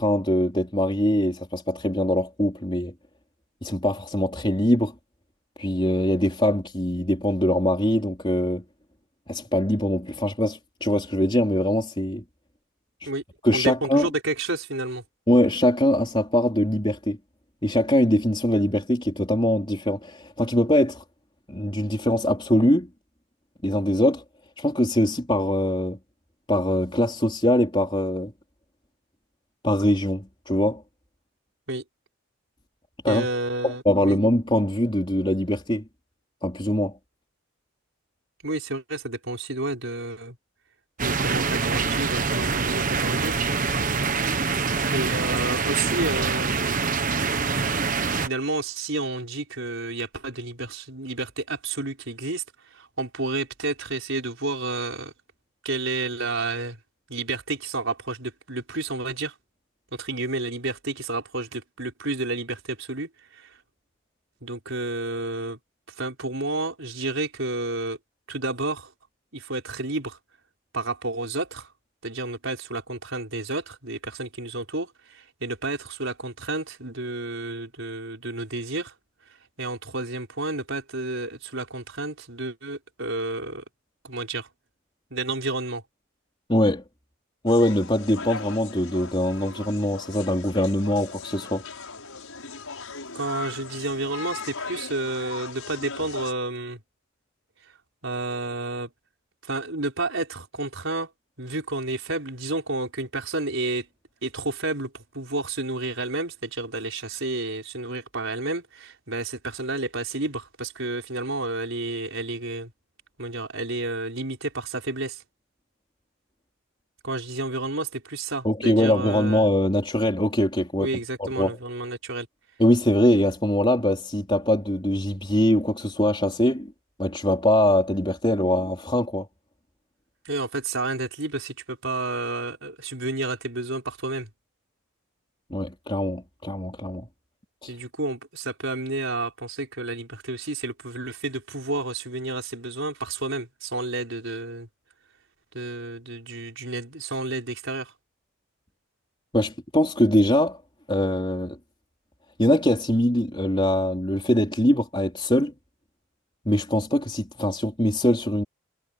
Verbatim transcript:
train de d'être mariés et ça se passe pas très bien dans leur couple, mais ils sont pas forcément très libres. Puis euh, il y a des femmes qui dépendent de leur mari, donc euh, elles sont pas libres non plus. Enfin, je sais pas si tu vois ce que je veux dire, mais vraiment, c'est Oui, que on dépend chacun, toujours de quelque chose finalement. ouais, chacun a sa part de liberté. Et chacun a une définition de la liberté qui est totalement différente. Enfin, qui ne peut pas être d'une différence absolue les uns des autres. Je pense que c'est aussi par, euh, par euh, classe sociale et par, euh, par région, tu vois. Oui. Par exemple, on Euh, peut avoir le oui, même point de vue de, de la liberté. Enfin, plus ou moins. oui, c'est vrai, ça dépend aussi ouais, de, de comment tu as grandi, dans quel environnement tu as grandi. Et euh, aussi, euh, finalement, si on dit qu'il n'y a pas de liber- liberté absolue qui existe, on pourrait peut-être essayer de voir euh, quelle est la liberté qui s'en rapproche de, le plus, on va dire. Entre guillemets, la liberté qui se rapproche de- le plus de la liberté absolue. Donc, euh, enfin, pour moi, je dirais que tout d'abord, il faut être libre par rapport aux autres, c'est-à-dire ne pas être sous la contrainte des autres, des personnes qui nous entourent, et ne pas être sous la contrainte de, de, de nos désirs. Et en troisième point, ne pas être euh, sous la contrainte de, euh, comment dire, d'un environnement. Ouais. Ouais, ouais, ne pas dépendre vraiment de, de- d'un environnement, c'est ça, d'un gouvernement ou quoi que ce soit. Quand je disais environnement, c'était plus euh, ne pas dépendre, euh, euh, enfin, ne pas être contraint vu qu'on est faible. Disons qu'on- qu'une personne est, est trop faible pour pouvoir se nourrir elle-même, c'est-à-dire d'aller chasser et se nourrir par elle-même. Ben, cette personne-là, elle n'est pas assez libre parce que finalement, euh, elle est, elle est, euh, comment dire, elle est euh, limitée par sa faiblesse. Quand je disais environnement, c'était plus ça, Ok, ouais, c'est-à-dire, euh, l'environnement euh, naturel. Ok, ok, ouais, oui, complètement, je exactement, vois. l'environnement naturel. Et oui, c'est vrai, et à ce moment-là, bah, si t'as pas de, de gibier ou quoi que ce soit à chasser, bah, tu vas pas, ta liberté, elle aura un frein, quoi. Et en fait, ça sert à rien d'être libre si tu peux pas euh, subvenir à tes besoins par toi-même. Ouais, clairement, clairement, clairement. Et du coup, on p- ça peut amener à penser que la liberté aussi, c'est le, pou- le fait de pouvoir subvenir à ses besoins par soi-même, sans l'aide de, de, de- du- d'une aide, sans l'aide extérieure. Bah, je pense que déjà, euh, il y en a qui assimilent euh, la, le fait d'être libre à être seul, mais je pense pas que si, enfin, si on te met seul sur une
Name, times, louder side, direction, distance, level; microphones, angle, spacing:
voice 1, 0.0-2.9 3.6-4.9 5.6-8.6 9.3-12.2 13.0-13.1 13.4-14.1 15.3-17.2 17.6-21.0 21.5-22.9 23.6-24.2 24.6-26.0 26.5-28.3 29.6-30.8 33.0-33.3 33.6-35.8 36.4-37.0 86.5-86.8 87.4-91.6 118.4-120.9 121.4-121.5 122.6-126.7 127.0-129.3 135.5-137.1 137.6-137.7 149.3-150.6 150.9-151.6 152.4-155.5 156.5-158.4, left 1 dB, 20° left, 4.1 m, -22 dB
voice 2, 13.5-15.0 31.7-31.8 33.1-34.2 38.4-40.3 41.0-43.4 44.9-46.8 48.1-52.4 52.7-55.1 55.6-56.8 57.1-59.3 59.9-63.6 64.4-65.6 66.0-68.0 68.3-68.9 69.3-70.2 70.7-71.7 72.0-78.9 79.6-83.6 84.0-84.5 85.1-85.8 93.1-96.8 98.0-98.9 99.4-101.1 101.4-103.9 104.2-112.7 113.2-115.2 117.0-119.5 120.8-122.3 130.2-134.3 137.7-144.7 145.5-147.9, right 2 dB, 65° right, 5.2 m, -30 dB
sound 1, 41.0-48.3, right 4 dB, 40° right, 1.2 m, -25 dB
sound 2, 87.5-96.3, left 4 dB, 75° left, 7.0 m, -38 dB
head